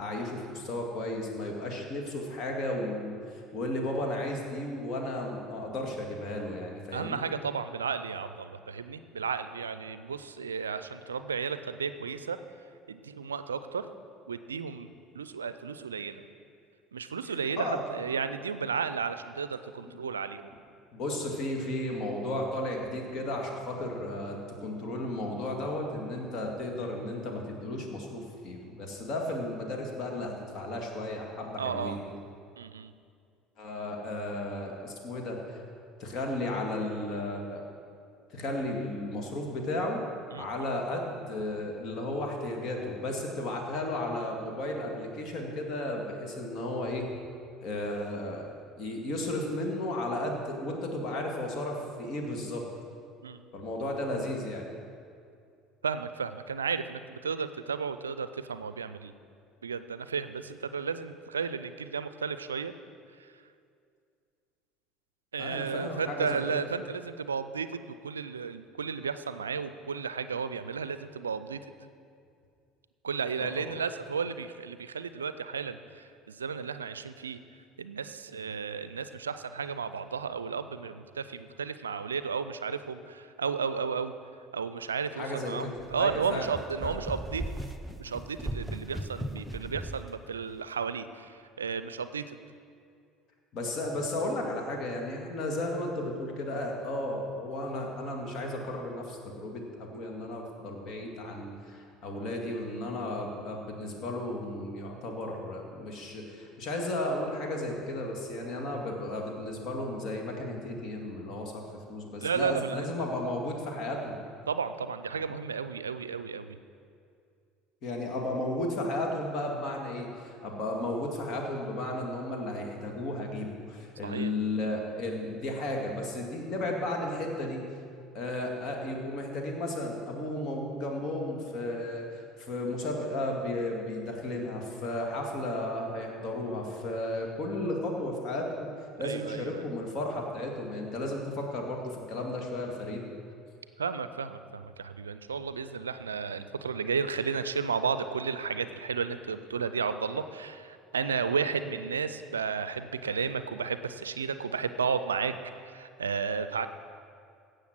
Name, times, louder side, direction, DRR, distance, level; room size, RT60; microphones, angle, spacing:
voice 1, 0.0-7.3 17.6-17.8 19.8-20.0 20.9-32.0 33.6-35.6 36.0-37.6 38.3-40.0 40.4-47.1 47.6-52.6 53.5-54.7 65.4-66.7 73.4-73.7 85.2-86.5 86.8-86.9 93.5-114.2 117.8-127.6 128.1-138.7 139.0-143.1, left 1 dB, 50° left, 1 dB, 2.3 m, -34 dB
voice 2, 6.9-12.4 12.9-13.9 14.3-14.9 15.1-16.2 16.9-20.4 31.6-32.0 32.6-32.9 40.3-40.5 53.2-53.4 55.8-59.1 59.6-62.7 63.2-63.3 65.3-71.6 73.0-77.4 77.8-84.1 84.5-87.4 88.0-92.4 112.2-112.9 114.5-116.6 124.0-124.3 139.0-139.6 143.8-155.3 155.6-156.7, right 6 dB, 85° right, 12 dB, 0.4 m, -33 dB
sound 1, 85.8-90.1, right 1 dB, 5° right, 0.8 m, -38 dB
16.5 x 6.5 x 6.1 m, 2.3 s
figure-of-eight pair, 65°, 0 cm